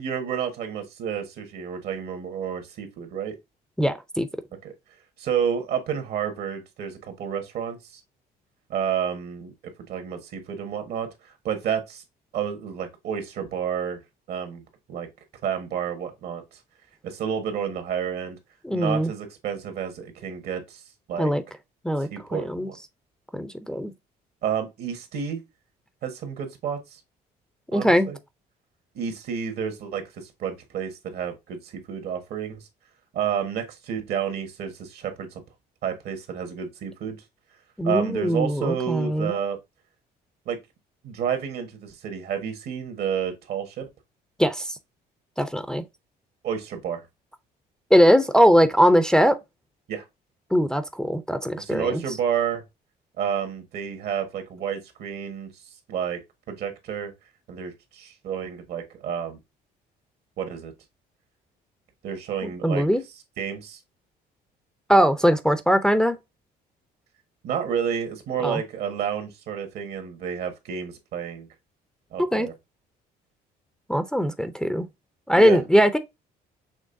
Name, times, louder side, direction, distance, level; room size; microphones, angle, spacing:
voice 1, 0.0-3.4 4.6-4.7 5.2-8.0 8.7-9.5 9.9-12.0 12.3-14.0 14.3-14.6 14.9-15.1 15.4-16.4 17.0-18.4 18.7-20.8 21.1-21.3 22.1-22.7 24.4-25.4 26.0-27.0 27.7-28.2 28.9-32.6 33.1-35.3 35.8-37.2 37.8-39.6 40.5-40.6 41.0-43.9 46.4-47.0 49.9-50.0 51.6-52.6 53.2-55.5 55.9-56.2 56.5-57.1 57.5-59.4 60.4-60.7 62.0-62.9 63.4-63.8 67.4-71.5 72.1-72.5 75.3-75.6, right 8 dB, 70° right, 1.5 m, -30 dB
voice 2, 3.8-4.3 18.6-19.1 21.2-21.4 21.8-22.7 23.3-23.9 27.7-28.1 37.8-39.3 44.4-44.8 45.4-45.8 47.9-49.3 50.5-52.0 62.4-63.0 64.9-66.2 68.4-68.6 72.3-72.5 73.9-74.9 75.3-76.0, equal, 5° left, 0.5 m, -20 dB
6.3 x 3.1 x 2.6 m
cardioid pair, 110°, 17 cm